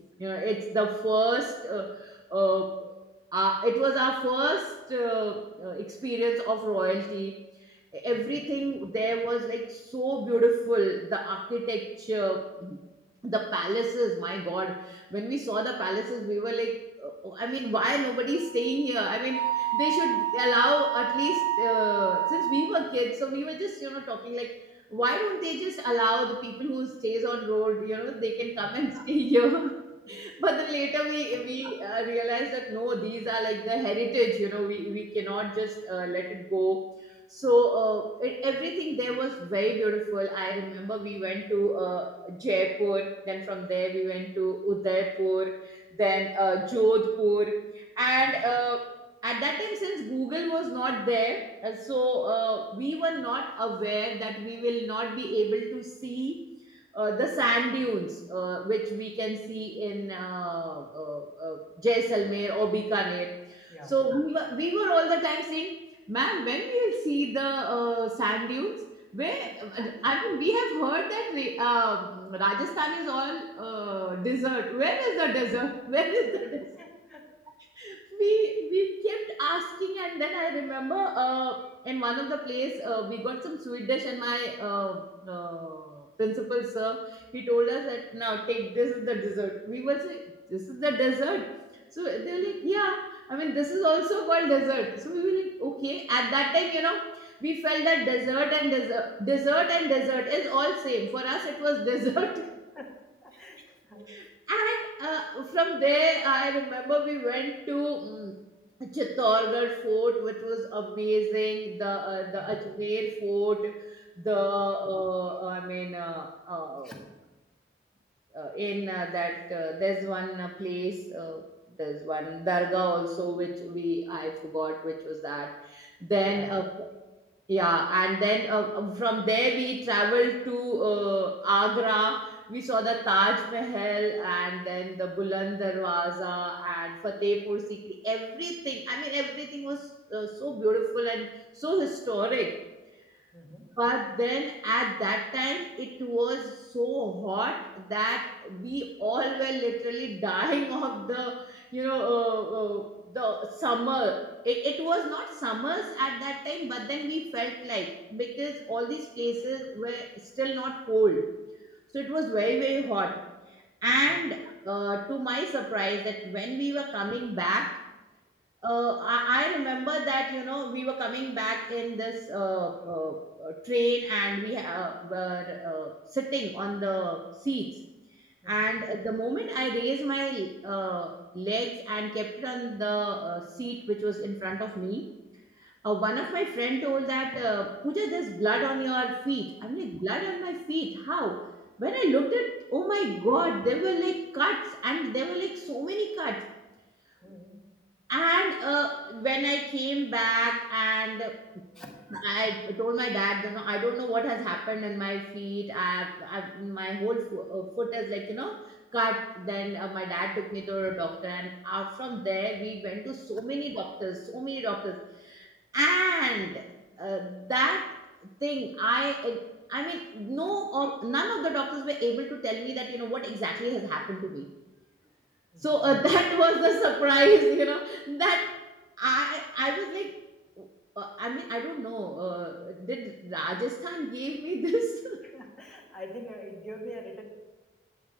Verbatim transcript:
You know, it's the first uh, uh, uh, it was our first uh, uh, experience of royalty. Everything there was like so beautiful, the architecture, the palaces, my god. When we saw the palaces, we were like, uh, I mean, why nobody's staying here? I mean, they should allow at least, uh, since we were kids, so we were just, you know, talking like, why don't they just allow the people who stays on road, you know, they can come and stay here. But then later we we uh, realized that no, these are like the heritage, you know, we we cannot just uh, let it go. So uh, it, everything there was very beautiful. I remember we went to uh, Jaipur, then from there we went to Udaipur, then uh, Jodhpur. And uh, at that time, since Google was not there, uh, so uh, we were not aware that we will not be able to see uh, the sand dunes, uh, which we can see in uh, uh, uh, Jaisalmer or Bikaner. Yeah. So we were, we were all the time saying, "Ma'am, when we will see the uh, sand dunes?" Where I mean, we have heard that uh, Rajasthan is all uh, desert. Where is the desert? Where is the desert? we we kept asking. And then I remember uh, in one of the place uh, we got some sweet dish, and my uh, uh, principal sir, he told us that now take, this is the dessert. We were saying, this is the dessert. So they were like, yeah, I mean, this is also called dessert. So we were like, okay. At that time, you know, we felt that dessert and dessert dessert and dessert is all same. For us it was dessert. And uh, from there, I remember we went to mm, Chittorgarh Fort, which was amazing. The uh, the Ajmer Fort, the uh, I mean, uh, uh, uh, in uh, that uh, there's one uh, place. Uh, there's one dargah also, which we I forgot which was that. Then uh, yeah, and then uh, from there we traveled to uh, Agra. We saw the Taj Mahal, and then the Buland Darwaza and Fatehpur Sikri. Everything, I mean, everything was uh, so beautiful and so historic. Mhm. But then at that time, it was so hot that we all were literally dying of the, you know, uh, uh, the summer. It, it was not summers at that time, but then we felt like, because all these places were still not cold, so it was very very hot. And uh, to my surprise, that when we were coming back, uh, I, I remember that, you know, we were coming back in this uh, uh, uh, train, and we uh, were uh, sitting on the seats. And the moment I raised my uh, legs and kept it on the uh, seat which was in front of me, uh, one of my friend told that, uh, Pooja, there's blood on your feet. I'm like, blood on my feet? How? When I looked at, oh my god, there were like cuts, and there were like so many cuts. Mhm. And uh, when I came back, and I told my dad, you know, I don't know what has happened in my feet. I, I, my whole fo- uh, foot is like, you know, cut. Then uh, my dad took me to a doctor, and uh, from there we went to so many doctors, so many doctors. And uh, that thing, I, I mean, no, of, none of the doctors were able to tell me that, you know, what exactly has happened to me. So uh, that was the surprise, you know, that I I was like, uh, I mean, I don't know, uh, did Rajasthan gave me this? I think uh, it gave me a little.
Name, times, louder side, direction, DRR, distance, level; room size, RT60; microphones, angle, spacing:
voice 1, 0.2-3.0 3.3-7.4 7.7-12.8 13.2-24.5 24.9-29.7 30.1-48.9 49.2-56.4 56.7-65.8 66.1-68.8 69.1-76.6 77.8-90.2 90.5-91.5 91.9-102.4 104.0-108.3 108.8-116.9 118.3-121.4 121.8-126.9 127.5-141.3 141.5-142.6 143.8-160.1 160.4-161.3 161.9-163.2 163.8-167.8 168.6-177.8 178.4-185.0 185.6-191.4 191.8-196.4 198.1-201.4 202.1-215.5 215.7-216.7 217.0-217.9 218.4-219.4 219.7-224.4 225.6-228.6 229.0-230.1 230.6-230.7 231.0-235.2, right 1 dB, 20° right, 3 dB, 0.5 m, -28 dB
Wind instrument woodwind instrument, 18.4-22.7, right 14 dB, 60° right, 2.0 m, -28 dB
voice 2, 28.5-28.8 30.1-30.2 31.3-31.4 48.2-48.5 63.7-63.9 69.8-69.9 76.7-77.2 102.4-102.5 102.7-102.9 103.2-104.0 112.2-112.5 114.5-114.6 116.2-116.3 116.8-117.0 126.3-126.5 143.3-143.6 159.2-159.5 164.0-164.2 178.4-178.7 189.6-189.7 197.2-197.6 201.2-201.3 201.6-202.4 213.3-213.4 220.4-220.5 225.5-225.6 235.2-237.2, equal, 5° left, -3 dB, 1.7 m, -46 dB
13.0 x 8.0 x 3.5 m, 1.1 s
head